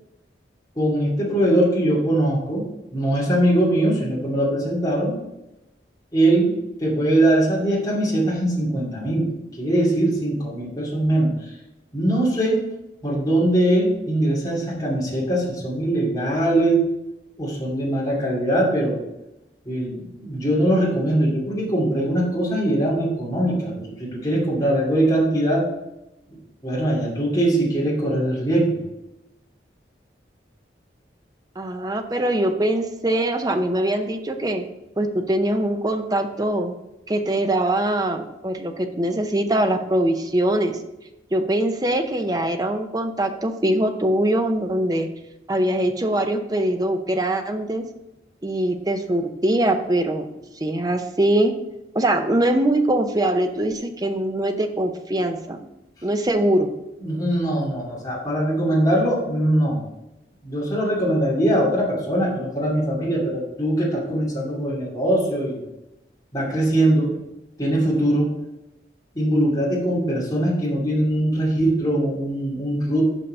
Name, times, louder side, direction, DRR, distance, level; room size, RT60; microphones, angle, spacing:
voice 1, 0.8-2.6 2.9-5.1 6.1-9.3 9.6-11.3 11.9-12.6 13.0-16.8 17.4-19.0 19.7-25.6 26.6-28.8 57.0-59.8 60.4-65.6 66.3-67.1 67.6-68.3 69.1-73.0, right 1 dB, 20° left, -7 dB, 2.4 m, -21 dB
voice 2, 31.6-34.6 35.0-36.7 37.1-40.8 41.3-45.1 45.5-47.8 48.4-50.3 50.6-51.5 51.9-55.6 56.0-56.7, right 1 dB, 20° right, 6 dB, 0.6 m, -22 dB
5.6 x 5.5 x 5.4 m, 0.93 s
head